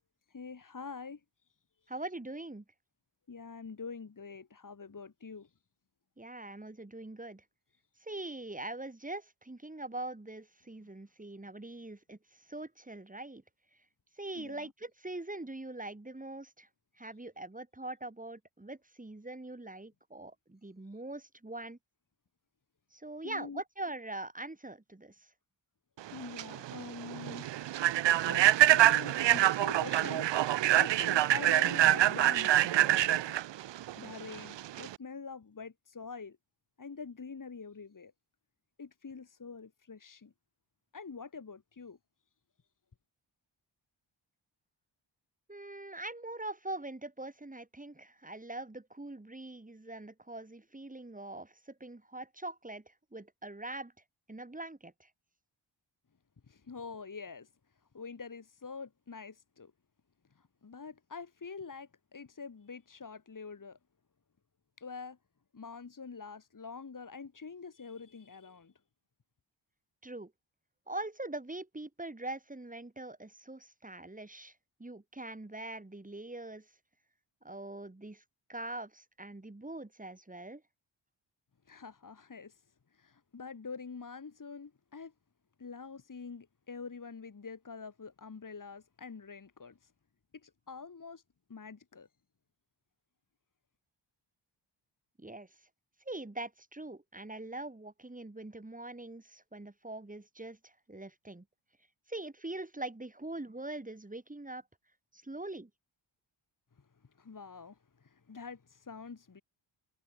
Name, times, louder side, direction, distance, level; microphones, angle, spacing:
voice 1, 0.3-1.2 3.3-5.5 14.3-14.7 23.2-23.6 26.1-27.5 28.2-30.3 30.7-33.4 34.0-36.4 36.8-38.1 38.8-40.3 40.9-42.0 56.5-57.5 57.9-59.7 60.3-63.8 64.8-65.2 65.5-68.7 81.7-82.6 82.9-85.1 85.6-89.9 90.3-91.2 91.5-92.1 107.2-109.4, left 5 dB, 40° left, 2.6 m, -45 dB
voice 2, 1.9-2.6 6.2-7.4 8.0-12.2 12.4-13.4 14.2-16.7 17.0-21.8 22.9-25.3 45.5-53.9 54.3-55.1 70.0-70.3 70.9-74.5 74.8-76.7 77.4-78.2 78.5-80.6 95.2-95.5 96.0-101.4 102.1-104.6 105.1-105.7, right 2 dB, 15° right, 5.0 m, -43 dB
Human voice / Train, 26.1-35.0, right 13 dB, 65° right, 0.5 m, -26 dB
wide cardioid pair, 125°, 48 cm